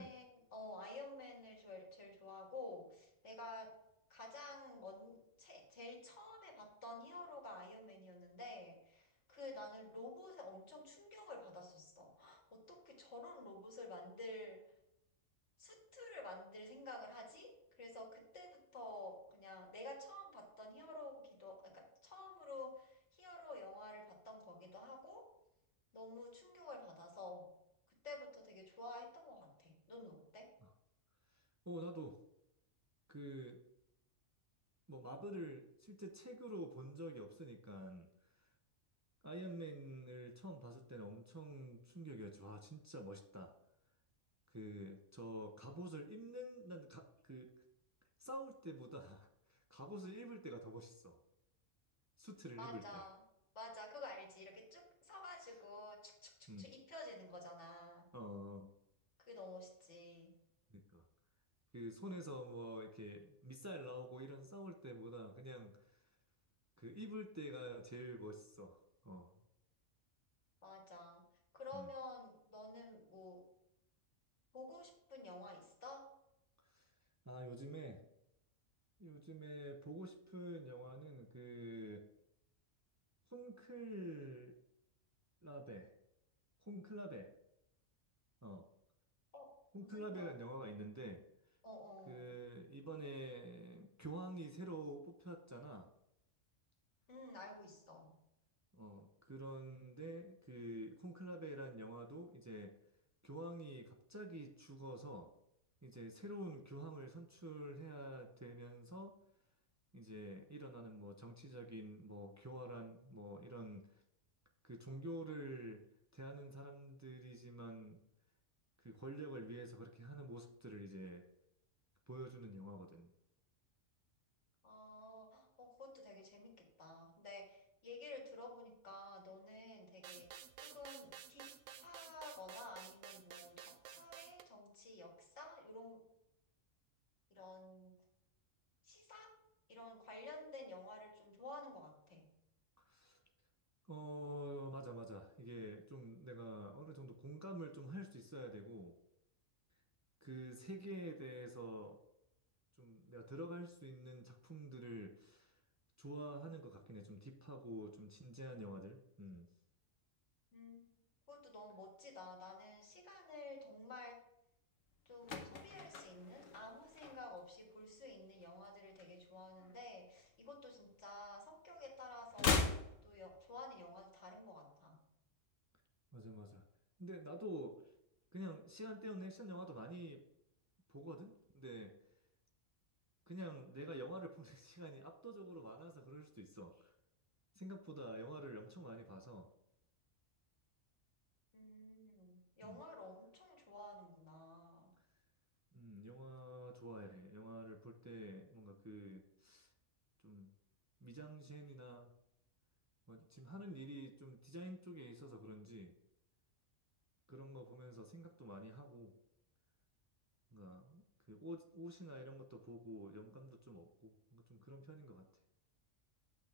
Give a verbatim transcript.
어, 아이언맨을 제일, 제일 좋아하고, 내가 가장 먼, 제, 제일 처음에 봤던 히어로가 아이언맨이었는데, 그 나는 로봇에 엄청 충격을 받았었어. 어떻게 저런 로봇을 만들, 수트를 만들 생각을 하지? 그래서 그때부터 그냥 내가 처음 봤던 히어로기도, 그러니까 처음으로 히어로 영화를 봤던 거기도 하고, 너무 충격을 받아서 그때부터 되게 좋아했던 것 같아. 너는 어때? 아, 어, 나도 그 뭐 마블을 실제 책으로 본 적이 없으니까 아이언맨을 처음 봤을 때는 엄청 충격이었죠. 와, 진짜 멋있다. 그 저 갑옷을 입는 난 그 싸울 때보다 갑옷을 입을 때가 더 멋있어. 수트를 입을 때. 맞아. 맞아. 그거 알지? 이렇게 쭉 서가지고 축축축축 음. 입혀지는 거잖아. 어. 그게 너무 멋있지. 그러니까 그 손에서 뭐 이렇게 미사일 나오고 이런 싸울 때보다 그냥 그 입을 때가 제일 멋있어. 어. 맞아. 음. 그러면 너는 뭐 보고 싶은 영화 있어? 아, 요즘에 요즘에 보고 싶은 영화는 그 콘클라베 콘클라베 어 어, 무슨 콘클라베라는 영화? 영화가 있는데 어, 어. 그 이번에 교황이 새로 뽑혔잖아. 응, 알고 있어. 어 그런데 그 콘클라베라는 영화도 이제 교황이 갑자기 죽어서 이제 새로운 교황을 선출해야 되면서 이제 일어나는 뭐 정치적인 뭐 교활한 뭐 이런 그 종교를 대하는 사람들이지만 그 권력을 위해서 그렇게 하는 모습들을 이제 보여주는 영화거든. 아, 어, 그것도 되게 재밌겠다. 근데 얘기를 들어보니까 너는 되게 조금 딥하거나 아니면 뭐 저- 사회, 정치, 역사 이런 이런 시사 이런 관련된 영화를 좀 좋아하는 것 같아. 어, 맞아, 맞아. 이게 좀 내가 어느 정도 공감을 좀 할 수 있어야 되고, 그 세계에 대해서 좀 내가 들어갈 수 있는 작품들을 좋아하는 것 같긴 해. 좀 딥하고 좀 진지한 영화들. 음. 음, 그것도 너무 멋지다. 나는 시간을 정말 좀 소비할 수 있는 아무 생각 없이 볼 수 있는 영화들을 되게 좋아하는데 이것도 진짜 성격에 따라서 또 여- 좋아하는 영화도 다른 것 같아. 맞아, 맞아. 근데 나도 그냥 시간 때우는 액션 영화도 많이 보거든? 근데 그냥 내가 영화를 보는 시간이 압도적으로 많아서 그럴 수도 있어. 생각보다 영화를 엄청 많이 봐서. 음, 음, 영화를 엄청 좋아하는구나. 음, 영화 좋아해. 영화를 볼 때 뭔가 그 좀 미장센이나 뭐 지금 하는 일이 좀 디자인 쪽에 있어서 그런지 그런 거 보면서 생각도 많이 하고 뭔가 그 옷, 옷이나 이런 것도 보고 영감도 좀 얻고 뭔가 좀 그런 편인 것 같아.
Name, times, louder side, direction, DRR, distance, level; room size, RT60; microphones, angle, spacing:
voice 1, 0.0-3.8 4.1-14.6 15.6-25.3 25.9-27.5 28.0-30.5 52.6-53.2 53.6-58.1 59.2-60.3 70.6-71.2 71.5-73.4 74.5-76.1 89.3-90.3 91.6-92.3 97.1-98.2 124.6-130.3 130.6-131.5 131.8-136.0 137.3-138.0 138.8-139.4 139.7-142.3 160.5-160.9 161.3-164.2 165.1-172.7 173.0-175.0 191.5-194.9, left 2 dB, 65° left, 0 dB, 2.0 m, -52 dB
voice 2, 31.3-32.2 33.1-33.6 34.9-38.1 39.2-43.5 44.5-47.5 48.2-51.2 52.2-53.0 56.5-56.7 58.1-58.7 60.7-61.0 61.7-66.0 66.8-68.8 69.0-69.3 71.7-71.9 76.7-76.9 77.3-78.0 79.0-82.0 83.3-84.5 85.4-85.9 86.7-87.3 88.4-88.7 89.7-91.2 92.1-95.9 98.7-102.7 103.2-105.3 105.8-109.1 109.9-113.9 114.6-115.8 116.1-118.0 118.8-121.2 122.1-123.1 142.8-143.2 143.9-148.9 150.2-152.0 152.8-155.6 156.0-159.5 176.1-176.6 177.0-177.8 178.3-180.2 180.9-181.9 183.3-186.9 187.5-189.5 192.6-192.8 195.7-199.7 200.2-200.5 201.0-202.1 203.1-205.9 207.3-209.1 210.5-211.0 211.3-215.3, right 1 dB, 25° right, 3 dB, 0.3 m, -49 dB
sound 1, 130.0-134.4, right 9 dB, 75° right, 1.0 m, -54 dB
sound 2, 164.9-167.6 167.8-168.1 168.4-169.9 170.2-171.5 171.8-173.9 174.1-174.2, left 4 dB, 80° left, 1.3 m, -40 dB
8.5 x 5.9 x 3.4 m, 0.80 s
omnidirectional pair, 1.3 m